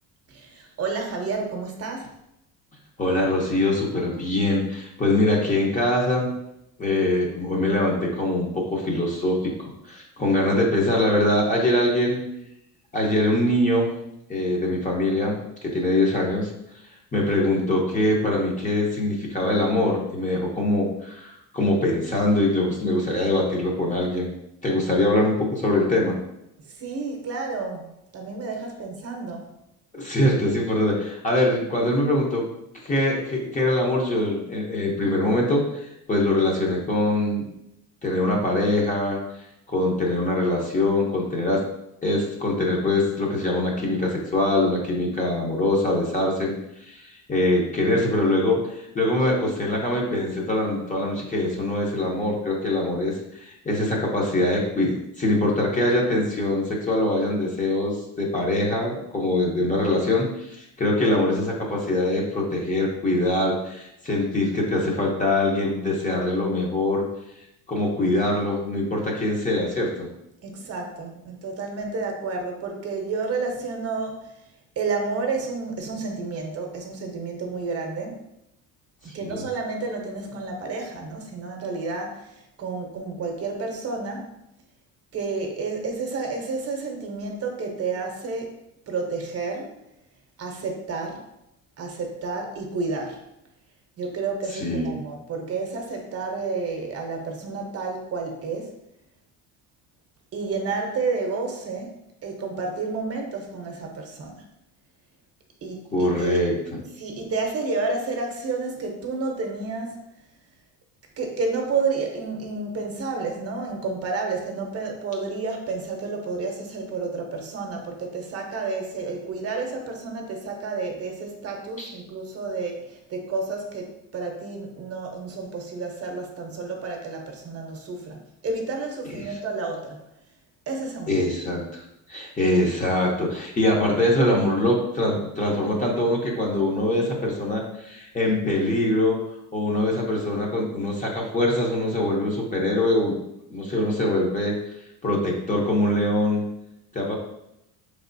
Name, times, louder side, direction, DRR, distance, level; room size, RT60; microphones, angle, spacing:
voice 1, 0.3-2.1 26.6-29.5 70.4-74.4 74.8-78.2 79.0-84.3 85.1-88.6 88.9-89.8 90.4-91.3 91.8-93.2 94.0-98.8 100.3-104.4 105.6-106.4 107.0-110.0 111.2-130.0 130.7-131.2, right 4 dB, 40° right, 2 dB, 0.8 m, -30 dB
voice 2, 3.0-6.3 6.8-12.2 12.9-13.9 14.3-16.5 17.1-24.3 24.6-26.2 29.9-32.5 32.8-37.5 38.0-39.2 39.7-41.6 42.0-46.6 46.8-67.1 67.7-70.1 79.2-79.4 94.6-95.0 105.9-106.8 121.8-121.9 129.1-129.2 131.1-131.8 132.1-139.2 139.5-143.2 143.5-144.6 145.0-146.4 146.9-147.1, left 1 dB, 20° left, -2 dB, 0.8 m, -23 dB
4.7 x 3.4 x 2.6 m, 0.83 s
cardioid pair, 125°, 35 cm